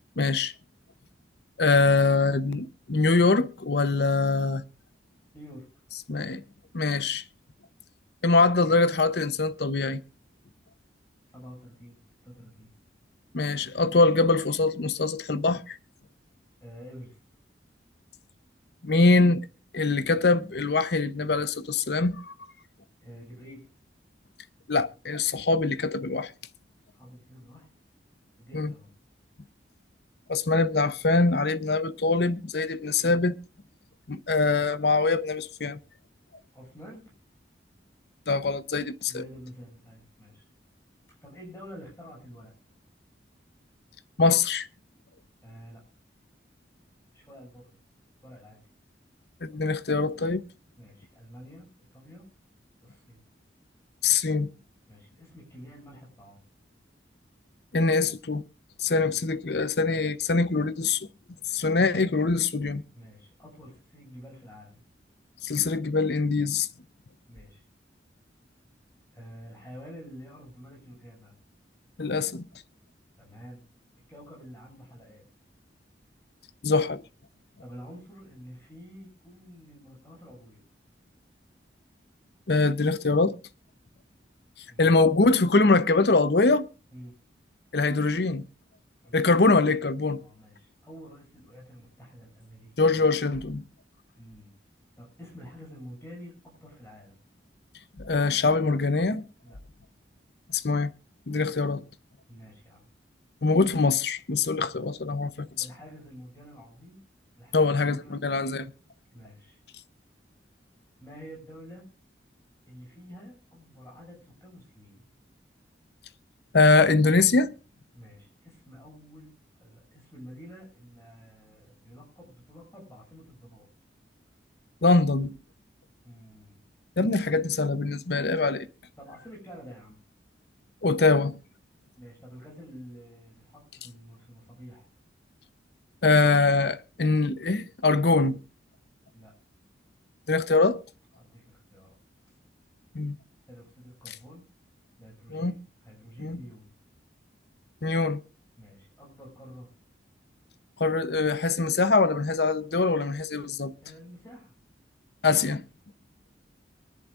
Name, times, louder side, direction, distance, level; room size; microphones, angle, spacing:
voice 1, 0.2-0.5 1.6-4.6 6.1-6.4 6.7-7.2 8.2-10.0 13.3-15.8 18.8-19.4 19.7-22.3 24.7-26.3 28.5-28.7 30.3-33.3 34.1-35.8 38.3-39.2 44.2-44.7 49.4-50.4 54.0-54.5 57.7-58.4 58.8-61.1 61.5-62.8 65.4-66.7 72.0-72.5 76.6-77.0 82.5-83.4 84.8-86.7 87.7-88.4 89.1-90.2 92.8-93.6 98.0-99.3 100.5-100.9 101.3-101.8 103.4-105.5 107.5-108.7 116.5-117.5 124.8-125.3 127.0-128.7 130.8-131.4 136.0-138.4 140.3-140.8 142.9-143.2 145.3-145.5 146.2-146.4 147.8-148.2 150.8-153.7 155.2-155.6, left 3 dB, 65° left, 0.8 m, -23 dB
voice 2, 5.3-5.7 11.3-12.0 12.2-12.7 16.6-17.2 23.0-23.7 26.9-27.7 28.4-28.9 36.5-37.1 39.1-40.4 41.2-42.5 45.4-45.8 47.1-47.8 48.2-48.7 50.8-52.3 52.8-53.2 54.9-56.4 62.9-64.8 67.3-67.6 69.1-71.3 73.2-73.6 74.1-75.2 77.6-80.6 84.6-85.2 86.9-87.2 89.0-89.2 90.2-92.9 94.2-94.5 95.0-97.2 99.4-99.6 102.3-102.9 105.6-107.0 107.3-108.3 109.1-109.6 111.0-111.9 112.7-115.0 117.9-119.3 119.6-123.7 126.0-126.6 127.2-127.3 129.0-130.0 132.0-134.9 139.1-139.3 141.2-142.0 143.5-144.4 145.0-146.7 148.6-149.7 153.8-154.5, equal, 15° left, 6.8 m, -48 dB
23.5 x 11.0 x 2.5 m
head